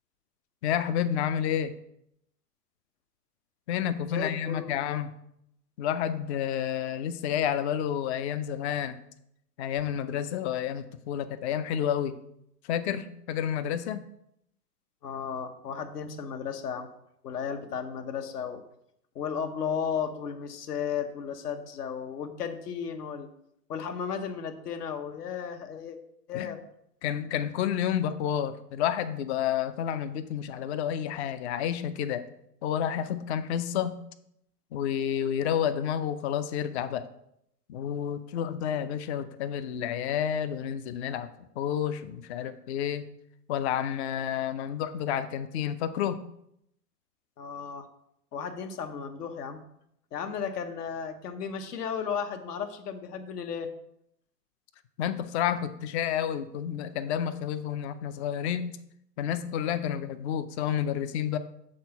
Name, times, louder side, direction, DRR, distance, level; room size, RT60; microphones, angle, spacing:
voice 1, 0.6-1.7 3.7-5.1 5.8-9.0 9.6-12.2 12.7-14.0 26.3-26.6 27.0-32.2 32.6-34.0 34.7-37.1 37.7-43.1 43.5-46.3 55.0-58.8 59.2-61.4, left 9 dB, 45° left, 13 dB, 0.6 m, -30 dB
voice 2, 4.1-5.0 15.0-16.9 17.2-18.6 19.1-23.3 23.7-26.0 26.3-26.6 47.4-47.9 48.3-49.6 50.1-53.7, left 7 dB, 70° left, 8 dB, 1.1 m, -34 dB
6.5 x 3.8 x 5.7 m, 0.77 s
hypercardioid pair, 120°, 48 cm